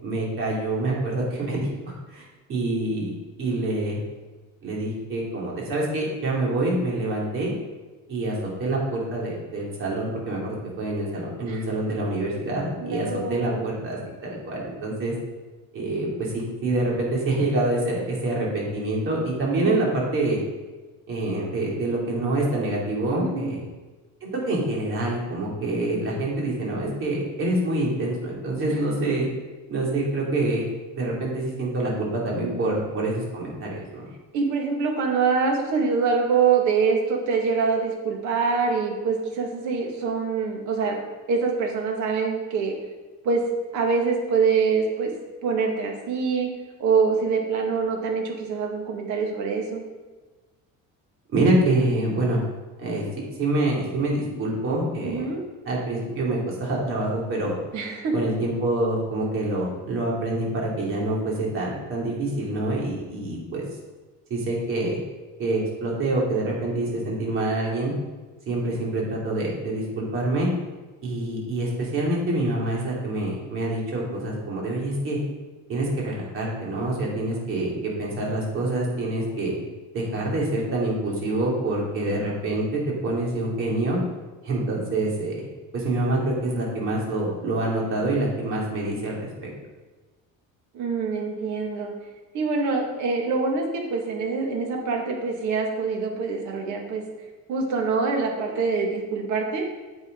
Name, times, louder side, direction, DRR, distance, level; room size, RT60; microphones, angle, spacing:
voice 1, 0.0-3.1 3.4-4.0 4.6-7.5 8.1-15.1 15.7-20.4 21.1-23.6 24.2-29.3 29.7-30.7 30.9-34.1 51.3-52.4 52.8-53.0 53.4-55.3 55.6-57.5 58.1-63.6 64.3-65.0 65.4-67.9 68.5-70.5 71.0-75.2 75.7-77.7 78.0-79.5 79.9-84.0 84.4-85.4 85.7-89.3, right 2 dB, 40° right, -3 dB, 2.9 m, -26 dB
voice 2, 12.8-13.7 19.6-19.9 23.2-23.5 32.4-32.8 34.3-41.0 41.3-42.7 43.2-43.4 43.7-45.1 45.4-46.5 46.8-49.8 55.0-55.4 57.7-58.1 90.7-91.9 92.3-97.0 97.5-99.7, right 5 dB, 60° right, 1 dB, 2.0 m, -25 dB
9.3 x 8.3 x 3.9 m, 1.3 s
cardioid pair, 170°, 33 cm